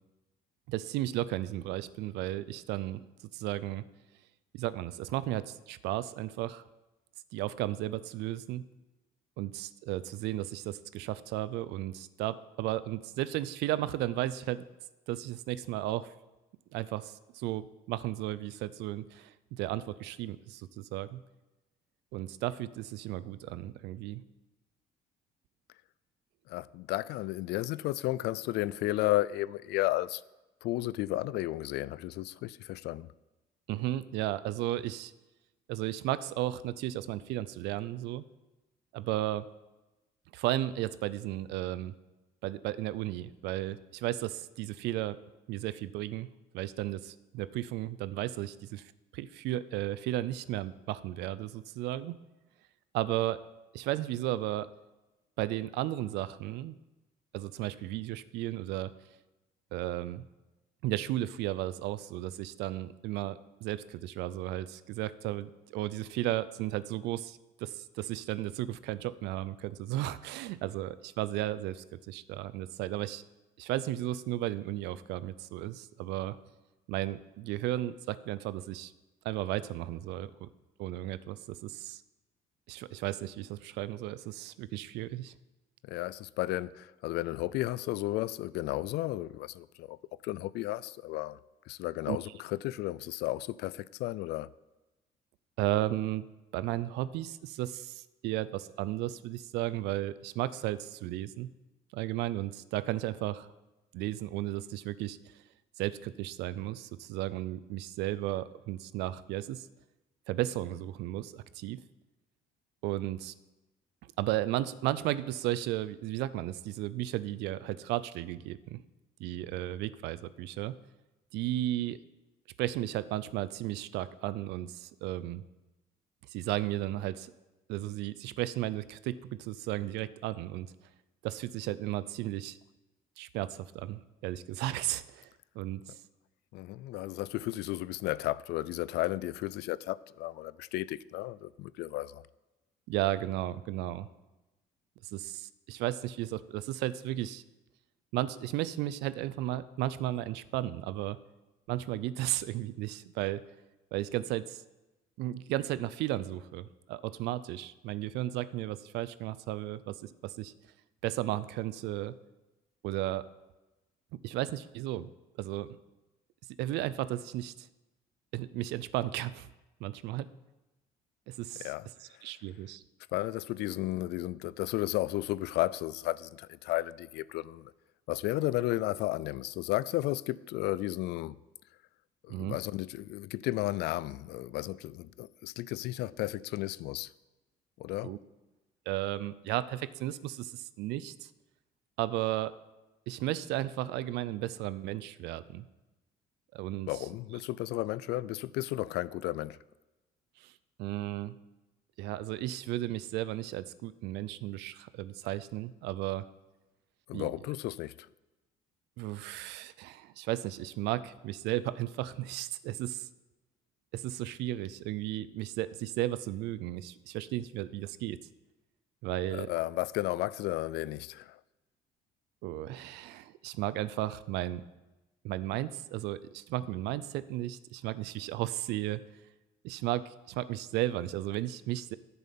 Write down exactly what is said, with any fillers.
dass ich ziemlich locker in diesem Bereich bin, weil ich dann sozusagen wie sagt man das? Es macht mir halt Spaß einfach, die Aufgaben selber zu lösen und, äh, zu sehen, dass ich das jetzt geschafft habe und da aber und selbst wenn ich Fehler mache, dann weiß ich halt, dass ich das nächste Mal auch einfach s so machen soll, wie es halt so in der Antwort geschrieben ist sozusagen. Und da fühlt es sich immer gut an irgendwie. Ach, da kann in der Situation kannst du den Fehler eben eher als positive Anregung sehen. Habe ich das jetzt richtig verstanden? Mhm, ja, also ich also ich mag es auch natürlich aus meinen Fehlern zu lernen so, aber vor allem jetzt bei diesen, ähm bei bei in der Uni, weil ich weiß, dass diese Fehler mir sehr viel bringen, weil ich dann das in der Prüfung dann weiß, dass ich diese f pri für äh, Fehler nicht mehr machen werde sozusagen. Aber ich weiß nicht wieso, aber bei den anderen Sachen, also zum Beispiel Videospielen oder, ähm, in der Schule früher war das auch so, dass ich dann immer selbstkritisch war, so halt gesagt habe: „Oh, diese Fehler sind halt so groß, dass dass ich dann in der Zukunft keinen Job mehr haben könnte“, so. Also, ich war sehr selbstkritisch da in der Zeit, aber ich ich weiß nicht, wieso es nur bei den Uni-Aufgaben jetzt so ist, aber mein Gehirn sagt mir einfach, dass ich einfach weitermachen soll o ohne irgendetwas. Das ist ich ich weiß nicht, wie ich das beschreiben soll. Es ist wirklich schwierig. Ja, ist es bei den also, wenn du 'n Hobby hast oder so was, äh, genauso? Also, ich weiß nicht, ob du ob ob du 'n Hobby hast, aber bist du da genauso kritisch oder muss es da auch so perfekt sein, oder? Ähm, bei meinen Hobbys ist das eher etwas anders, würde ich sagen, weil ich mag es halt zu lesen allgemein und da kann ich einfach lesen, ohne dass ich wirklich selbstkritisch sein muss sozusagen und mich selber und nach wie heißt es, Verbesserungen suchen muss aktiv. Und aber manch manchmal gibt es solche wie wie sagt man das, diese Bücher, die dir halt Ratschläge geben, die, äh, Wegweiser-Bücher, die sprechen mich halt manchmal ziemlich stark an und, ähm, sie sagen mir dann halt also, sie sie sprechen meine Kritikpunkte sozusagen direkt an und das fühlt sich halt immer ziemlich schmerzhaft an, ehrlich gesagt. Und Mhm. Also, das heißt, du fühlst dich so so 'n bisschen ertappt oder dieser Teil in dir fühlt sich ertappt, ähm, oder bestätigt, ne, d möglicherweise. Ja, genau, genau. Das ist ich weiß nicht, wie es auf das ist halt wirklich manch ich möchte mich halt einfach mal manchmal mal entspannen, aber manchmal geht das irgendwie nicht, weil weil ich ganze Zeit hm, die ganze Zeit nach Fehlern suche, äh, automatisch. Mein Gehirn sagt mir, was ich falsch gemacht habe, was ich was ich besser machen könnte oder ich weiß nicht wieso. Also, s er will einfach, dass ich nicht en mich entspannen kann manchmal. Es ist Ja. es ist schwierig. Spannend, dass du diesen diesen d dass du das auch so so beschreibst, dass es halt diesen Tei Teil in dir gibt und was wäre denn, wenn du den einfach annimmst? Du sagst einfach, es gibt, äh, diesen äh, Mhm. weiß auch nicht, äh, gib dem mal 'n Namen. Äh, weiß nicht, ob du es klingt jetzt nicht nach Perfektionismus, oder? Oh. Ähm, ja, Perfektionismus ist es nicht, aber ich möchte einfach allgemein 'n besserer Mensch werden. Und Warum willst du 'n besserer Mensch werden? Bist du bist du doch kein guter Mensch? Hm, ja, also, ich würde mich selber nicht als guten Menschen besch äh, bezeichnen, aber Und warum i tust du's nicht? Ich weiß nicht, ich mag mich selber einfach nicht. Es ist es ist so schwierig, irgendwie mich sel sich selber zu mögen. Ich ich verstehe nicht, wie wie das geht, Äh, weil äh, was genau magst du denn an dir nicht? Oh, ich mag einfach mein mein Minds also, ich mag mein Mindset nicht, ich mag nicht, wie ich aussehe. Ich mag ich mag mich selber nicht. Also, wenn ich mich se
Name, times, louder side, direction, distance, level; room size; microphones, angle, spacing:
voice 1, 0.7-3.1 3.3-3.9 4.5-6.6 7.3-8.7 9.4-14.6 15.1-16.1 16.7-21.2 22.1-24.2 33.7-35.1 35.7-38.2 38.9-39.5 40.3-41.9 42.4-45.2 45.5-46.3 46.5-48.8 49.1-52.2 52.9-53.4 53.7-54.7 55.4-56.8 57.3-58.9 59.7-60.2 60.8-73.2 73.6-76.4 76.9-78.9 79.2-80.5 80.8-82.0 82.7-85.3 92.1-92.2 95.6-96.3 96.5-101.5 101.9-103.5 103.9-105.3 105.8-109.7 110.3-111.8 112.8-113.3 114.2-118.8 119.2-120.8 121.3-122.0 122.6-125.4 126.3-127.3 127.7-130.7 131.2-132.6 133.2-135.3 135.5-135.9 142.9-144.1 145.1-147.4 148.1-151.2 151.7-153.4 153.9-154.6 155.2-160.5 161.0-162.1 162.8-163.2 164.2-165.1 165.4-165.7 166.6-167.7 168.3-169.5 169.8-170.3 171.3-171.7 172.0-172.8 182.3-182.6 188.0-188.2 188.9-191.3 192.0-192.5 193.1-195.7 196.5-196.9 200.4-200.5 200.8-201.4 202.0-206.2 207.1-207.3 209.0-213.1 213.9-218.2 219.0-219.5 222.4-224.6 225.2-229.0 229.6-231.9, right 15 dB, 90° right, 0.5 m, -34 dB
voice 2, 26.5-30.2 30.6-33.1 85.8-90.0 90.2-91.4 91.7-94.5 136.5-142.2 171.6-171.9 173.1-177.7 178.1-181.4 182.2-187.1 187.8-188.1 196.9-199.6 207.1-207.9 219.3-221.4, left 16 dB, 80° left, 0.4 m, -33 dB
10.5 x 6.9 x 7.6 m
cardioid pair, 110°, 17 cm